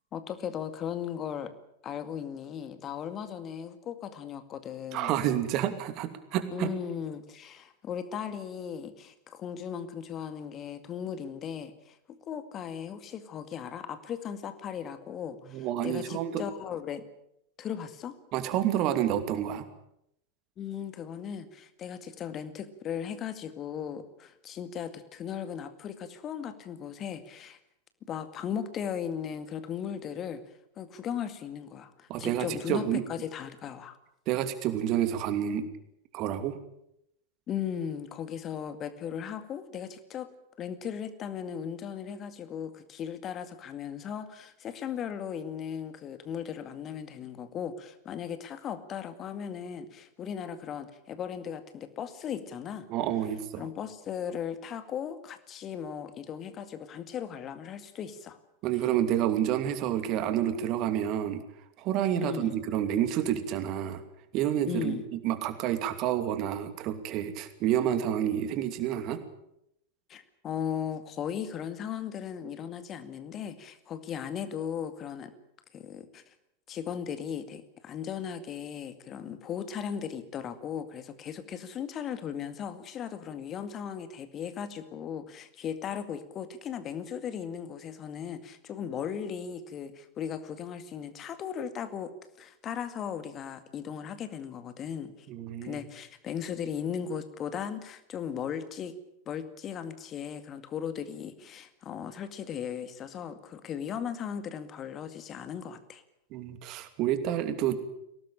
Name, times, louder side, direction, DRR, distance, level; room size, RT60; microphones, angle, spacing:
voice 1, 0.1-1.5 1.8-5.2 6.5-17.0 17.6-18.2 20.6-27.6 28.1-30.4 30.8-34.0 37.5-40.3 40.6-52.9 53.6-58.4 62.1-62.6 64.7-65.0 70.1-75.3 75.7-76.3 76.7-95.3 95.6-99.0 99.3-106.0, left 8 dB, 30° left, 11 dB, 2.2 m, -37 dB
voice 2, 4.9-6.7 15.5-16.4 18.3-19.6 32.1-33.0 34.3-35.7 36.1-36.6 52.9-53.7 58.6-61.4 61.8-64.0 64.3-65.0 65.2-69.2 95.3-95.8 106.3-107.8, right 11 dB, 40° right, 9 dB, 2.7 m, -29 dB
22.5 x 18.5 x 8.9 m, 0.79 s
figure-of-eight pair, 90°, 0 cm